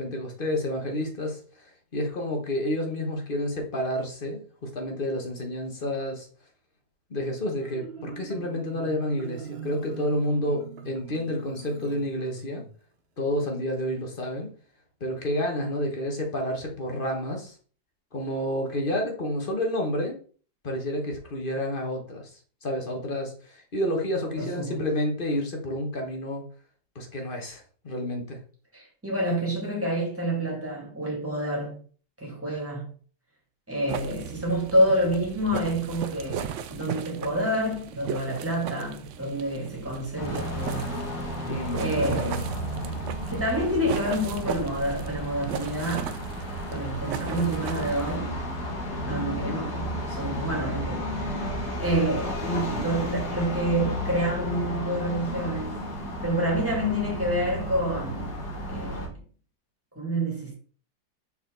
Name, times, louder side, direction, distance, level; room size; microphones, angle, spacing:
voice 1, 0.0-6.3 7.1-12.6 13.2-14.5 15.0-17.6 18.1-20.2 20.6-26.4 26.9-28.4 32.4-32.6 41.4-42.4, left 1 dB, 35° left, 1.4 m, -30 dB
Marimba xylophone, 7.6-12.7, right 6 dB, 45° right, 0.9 m, -42 dB
voice 2, 24.4-24.8 28.7-31.8 32.2-32.9 33.7-41.0 41.8-42.4 42.9-46.2 46.7-48.4 49.0-55.8 56.2-58.4 58.7-59.2 60.0-60.5, right 1 dB, 10° right, 2.4 m, -28 dB
sound 1, 33.9-48.2, right 8 dB, 85° right, 0.6 m, -37 dB
sound 2, 40.2-59.1, equal, 55° left, 2.6 m, -33 dB
5.8 x 4.3 x 3.9 m
omnidirectional pair, 1.8 m